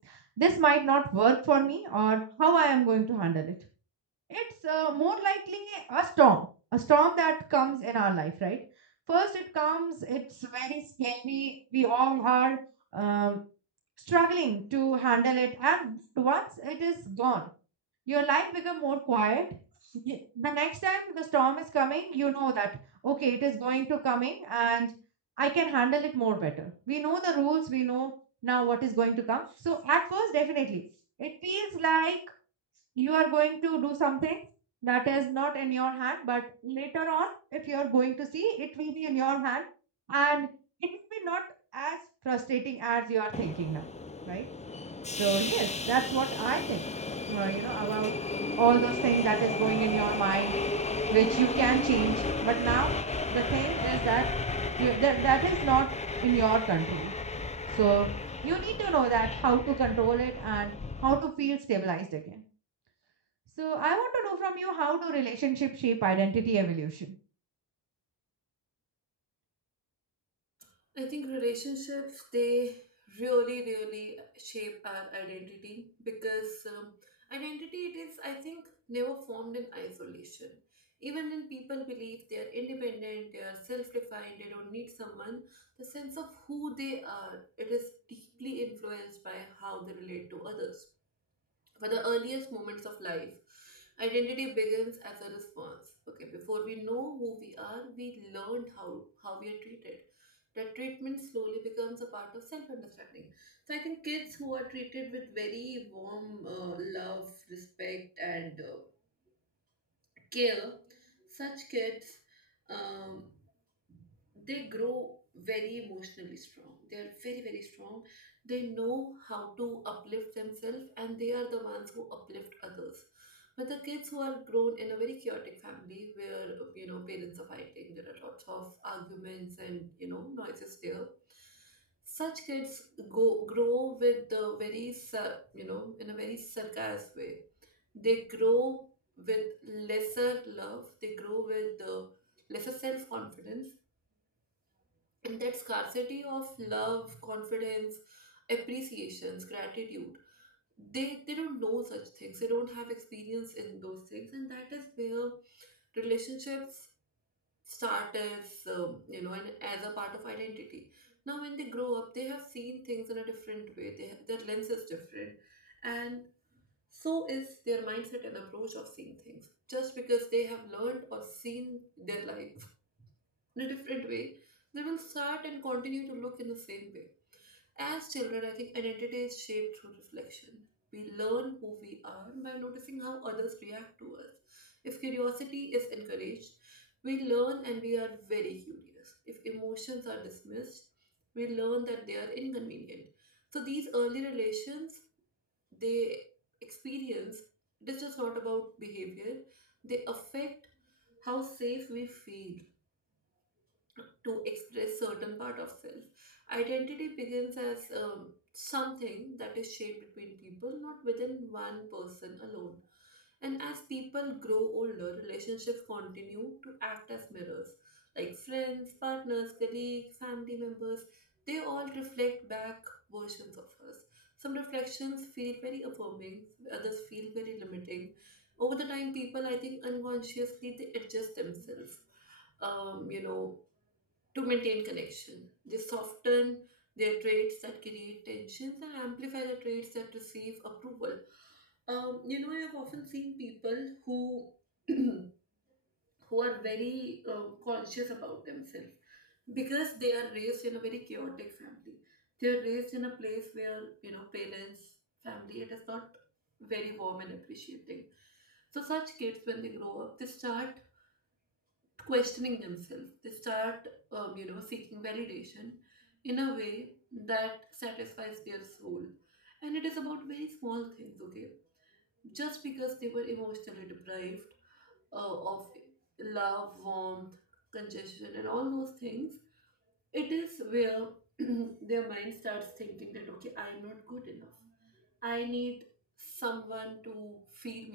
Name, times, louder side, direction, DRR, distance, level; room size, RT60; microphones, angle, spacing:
voice 1, 0.1-3.5 4.3-6.4 6.7-8.6 9.1-12.6 12.9-13.4 14.1-17.4 18.1-19.4 20.1-22.7 23.0-24.9 25.4-28.1 28.4-30.8 31.2-32.2 33.0-34.4 34.8-39.6 40.1-40.5 41.1-41.4 41.7-42.0 42.2-43.9 44.3-44.5 45.2-46.8 47.3-48.1 48.6-50.6 51.1-52.9 53.3-54.2 54.8-55.9 56.2-57.1 57.7-58.1 58.4-60.7 61.0-62.4 63.6-67.1, right 7 dB, 65° right, 5 dB, 1.0 m, -27 dB
Subway metro underground, 43.3-61.2, left 3 dB, 15° left, 0.5 m, -34 dB
voice 2, 70.9-76.9 77.3-80.5 81.0-90.8 91.8-95.8 96.1-108.8 110.3-113.3 113.9-114.0 114.4-131.8 132.1-137.4 137.9-138.8 139.2-142.1 142.5-143.7 145.2-150.5 150.8-156.9 157.7-166.3 166.9-169.4 169.7-172.7 173.6-177.1 177.3-180.6 180.9-190.8 191.3-193.0 193.5-194.9 195.8-196.2 196.6-197.4 197.8-200.6 201.2-202.6 204.0-208.3 208.5-212.7 213.0-233.5 234.3-236.6 237.0-244.5 244.9-245.3 246.2-252.0 252.4-254.9 255.2-256.0 256.6-260.7 262.0-271.5 272.2-275.8 276.2-277.3 277.7-279.4 280.1-281.1 281.4-284.9 285.2-285.9 286.2-287.9, right 1 dB, 20° right, -2 dB, 3.8 m, -37 dB
14.0 x 8.7 x 2.9 m, 0.33 s
wide cardioid pair, 120°, 42 cm